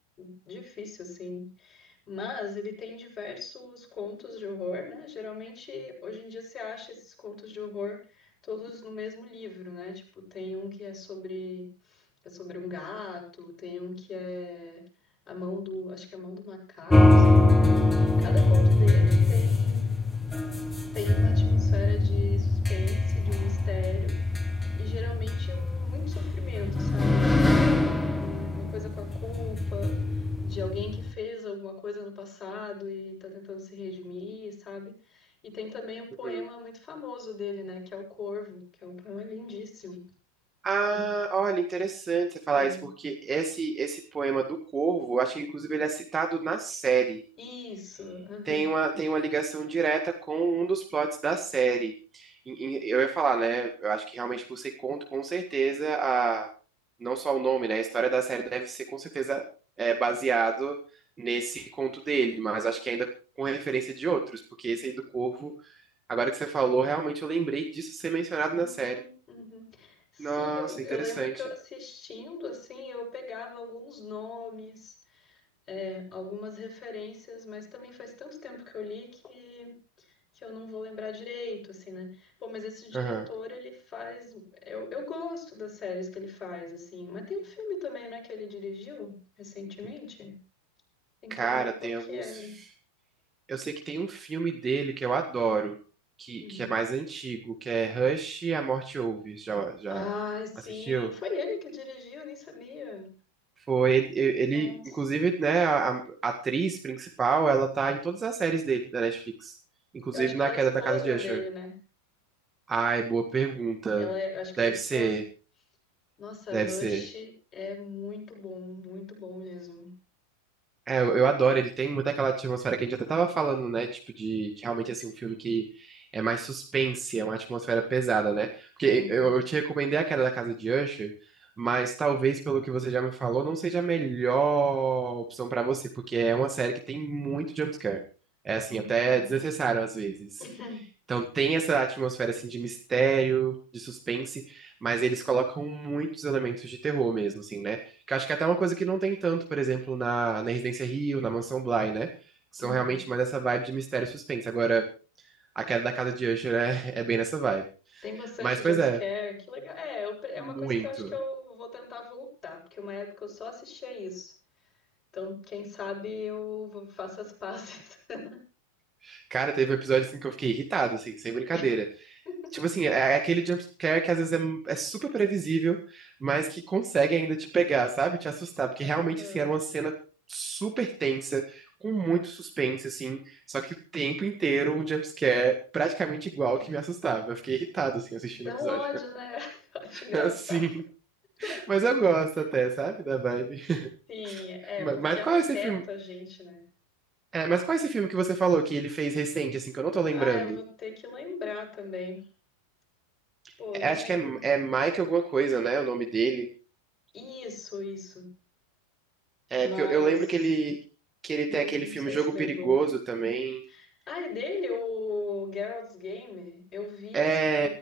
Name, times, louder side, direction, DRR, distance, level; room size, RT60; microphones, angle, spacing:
voice 1, 0.2-14.8 15.3-19.9 20.9-24.1 24.7-40.0 40.9-41.0 42.5-42.8 47.4-48.7 68.6-75.4 75.7-79.7 80.3-90.4 91.2-92.6 96.4-96.7 99.9-103.1 104.5-105.0 110.1-111.7 114.0-115.2 116.2-119.9 128.9-129.4 138.7-139.4 140.4-140.8 152.6-153.1 158.0-164.3 165.1-168.4 171.5-171.7 172.3-172.5 178.8-179.5 186.6-186.7 188.4-190.6 191.4-191.6 194.1-196.6 200.1-202.2 203.6-204.4 207.1-208.3 209.6-210.2 211.5-212.8 213.7-217.7, left 4 dB, 25° left, 1 dB, 7.4 m, -38 dB
sound 1, 16.9-31.1, left 2 dB, 5° left, 1.4 m, -23 dB
voice 2, 40.6-47.2 48.5-56.5 57.0-59.4 59.8-60.8 61.2-63.1 63.4-65.5 66.1-69.0 70.2-70.7 71.0-71.3 82.9-83.2 91.3-92.4 93.5-95.8 96.2-100.0 100.8-101.1 103.7-109.6 110.0-111.4 112.7-114.1 114.6-115.2 116.5-117.0 120.9-123.9 124.2-131.1 131.6-138.0 138.4-140.4 141.1-152.1 152.5-154.9 155.6-157.7 157.9-158.0 158.4-159.0 160.4-161.1 169.0-172.2 172.5-180.0 180.3-188.8 190.1-190.7 191.4-193.9 194.2-194.4 194.8-195.8 197.3-200.6 203.4-206.5 209.5-210.8 211.2-213.6 217.1-217.7, right 5 dB, 15° right, 2 dB, 1.8 m, -28 dB
23.5 x 14.5 x 3.2 m, 0.35 s
figure-of-eight pair, 90°, 0 cm